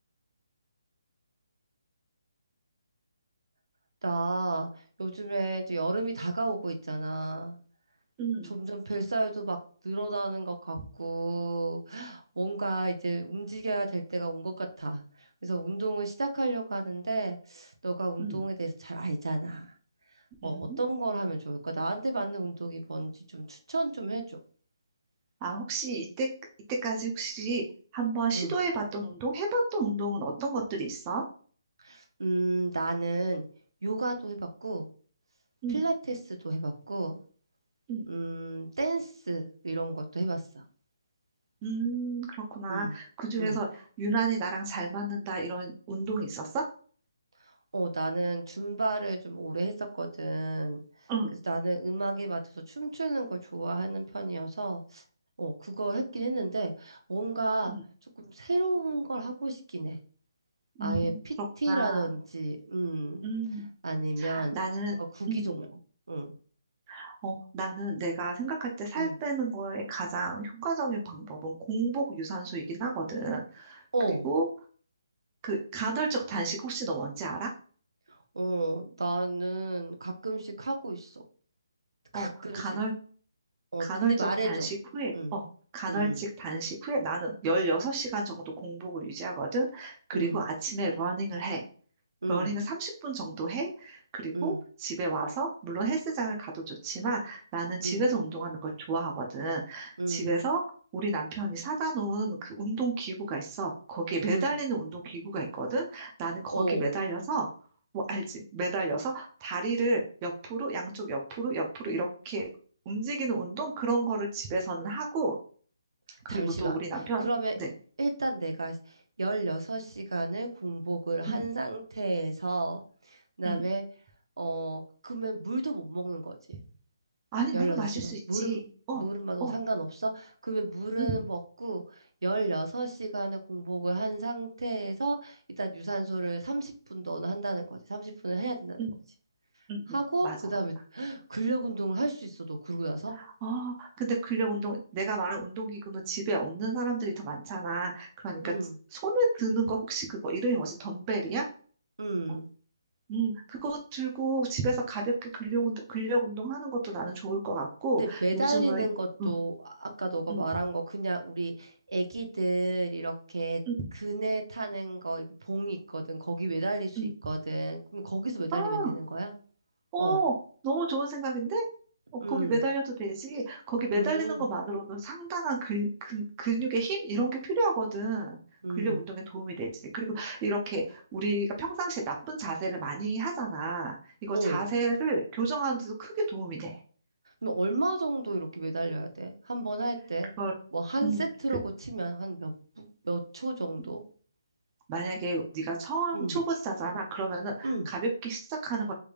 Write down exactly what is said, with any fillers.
나 요즘에 이제 여름이 다가오고 있잖아. 음, 점점 뱃살도 막 늘어나는 것 같고, 뭔가 이제 움직여야 될 때가 온 것 같아. 그래서 운동을 시작하려고 하는데, 너가 음, 운동에 대해서 잘 알잖아. 뭐 음. 어떤 걸 하면 좋을까? 나한테 맞는 운동이 뭔지 좀 추천 좀 해줘. 아, 혹시 이때, 이때까지 혹시 한번 응. 시도해봤던 운동, 해봤던 운동은 어떤 것들이 있어? 음, 나는 요가도 해봤고, 음, 필라테스도 해봤고, 음, 음, 댄스 이런 것도 해봤어. 음, 그렇구나. 음, 음. 그중에서 유난히 나랑 잘 맞는다 이런 운동이 있었어? 어, 나는 줌바를 좀 오래 했었거든. 응, 그래서 나는 음악에 맞춰서 춤추는 걸 좋아하는 편이어서, 어, 그거 했긴 했는데, 뭔가 음, 조금 새로운 걸 하고 싶긴 해. 아예 음, 그렇구나. 피티라든지, 음, 음, 아니면 나는, 뭔가 구기 음, 종목. 응, 어, 나는 내가 생각할 때 살 응. 빼는 거에 가장 효과적인 방법은 공복 유산소이긴 하거든. 어, 그리고 그 간헐적 단식 혹시 너 뭔지 알아? 어, 나는 가끔씩 하고 있어. 어, 그 가끔씩. 간헐 어, 근데 간헐적 말해줘. 단식 후에, 응, 어, 응, 간헐적 단식 후에 나는 열여섯 시간 정도 공복을 유지하거든. 그리고 응, 아침에 러닝을 해. 응, 러닝을 삼십 분 정도 해. 그리고 응, 집에 와서, 물론 헬스장을 가도 좋지만 나는 응, 집에서 운동하는 걸 좋아하거든. 응, 집에서 우리 남편이 사다 놓은 그 운동 기구가 있어. 거기에 응. 매달리는 운동 기구가 있거든. 나는 거기 어, 매달려서, 뭐 알지? 매달려서 다리를 옆으로, 양쪽 옆으로, 옆으로 이렇게 움직이는 운동? 그런 거를 집에서는 하고, 그리고 또 잠시만. 우리 남편, 그러면 네. 일단 내가 열여섯 시간을 공복을 음, 한 상태에서, 음. 그다음에, 어, 그러면 물도 못 먹는 거지. 아니, 물은 마실 수 열여섯 시간. 물은, 있지. 어, 물은 마셔도 어, 상관없어? 그러면 음. 물은 먹고 열여섯 시간을 공복을 한 상태에서 일단 유산소를 삼십 분 너는 한다는 거지. 삼십 분을 해야 된다는 응, 거지. 응, 응. 하고, 맞아, 그다음에 맞아. 근력 운동을 할 수 있어. 너 그러고 나서? 어, 근데 근력 운동, 내가 말한 운동기구는 집에 없는 사람들이 더 많잖아. 그러니까 응, 손에 드는 거 혹시 그거 이름이 뭐지? 덤벨이야? 어, 응. 음, 그거 들고 집에서 가볍게 근력 운동, 근력 운동 하는 것도 나는 좋을 것 같고, 근데 요즘은, 매달리는 응, 것도 아- 아까 너가 응, 말한 거 그냥 우리 애기들 이렇게 응, 그네 타는 거 봉이 있거든. 거기 매달릴 수 응. 있거든. 그럼 거기서 매달리면 아, 되는 거야? 어. 어, 너무 좋은 생각인데? 어, 거기 음. 매달려도 되지. 거기 매달리는 음. 것만으로도 상당한 근, 근, 근육의 힘? 이런 게 필요하거든. 근력 음. 운동에 도움이 되지. 그리고 이렇게 우리가 평상시에 나쁜 자세를 많이 하잖아. 이거 어. 자세를 교정하는 데도 크게 도움이 돼. 그럼 얼마 정도 이렇게 매달려야 돼? 한 번 할 때? 그걸, 뭐 한 음, 그, 세트라고 치면 한 몇, 몇 초 정도? 만약에 네가 처음 음. 초보자잖아. 그러면은 음. 가볍게 시작하는 걸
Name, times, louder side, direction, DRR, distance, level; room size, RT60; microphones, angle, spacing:
voice 1, 4.0-4.7 5.0-7.6 8.4-9.6 9.8-15.0 15.4-19.7 20.4-24.4 28.3-28.5 31.8-33.5 33.8-34.9 35.7-37.2 38.1-40.6 42.7-43.0 43.4-43.6 47.7-50.8 51.5-55.0 55.4-57.8 58.2-60.0 60.8-61.3 61.6-63.3 63.8-64.6 65.2-65.7 66.1-66.3 68.9-69.1 73.9-74.3 78.3-81.2 82.1-82.8 83.7-84.7 85.1-85.3 85.9-86.2 90.1-90.4 92.2-92.5 94.3-94.6 97.8-98.0 100.0-100.3 104.3-104.5 106.5-106.9 116.3-116.8 117.2-117.6 118.0-118.8 119.2-123.8 124.4-126.6 127.5-128.6 128.9-138.8 139.9-143.2 148.4-148.7 152.0-152.5 158.0-163.6 163.9-167.0 167.2-169.3 170.0-170.2 172.2-172.6 173.9-174.5 178.6-179.0 184.3-184.7 187.4-190.3 190.7-192.5 192.8-194.0 196.1-196.4 197.6-197.9, right 2 dB, 90° right, 4 dB, 0.8 m, -32 dB
voice 2, 8.2-8.5 18.2-18.4 20.4-20.8 25.4-26.3 26.7-27.6 27.9-31.2 35.6-35.8 37.9-38.1 41.6-43.7 44.0-46.6 51.1-51.3 57.7-57.8 60.8-61.2 61.7-62.1 63.2-63.6 64.2-64.9 65.3-65.7 66.9-74.5 75.4-77.5 82.1-82.9 83.8-85.5 85.7-91.6 92.3-100.6 100.9-107.5 107.9-112.5 112.9-115.4 116.2-117.2 117.6-117.7 121.3-121.5 123.4-123.6 127.3-129.0 129.4-129.5 131.0-131.1 138.8-138.9 139.7-140.4 143.2-148.5 148.9-151.5 152.3-152.4 153.1-158.9 159.2-159.3 160.3-160.5 163.7-163.8 167.0-167.1 168.5-168.9 169.9-170.3 170.6-171.7 172.1-178.4 178.7-184.0 184.2-186.8 190.4-190.5 191.0-191.2 194.9-198.9, right 3 dB, 15° right, 2 dB, 0.5 m, -31 dB
3.4 x 3.1 x 2.4 m, 0.42 s
hypercardioid pair, 170°, 2 cm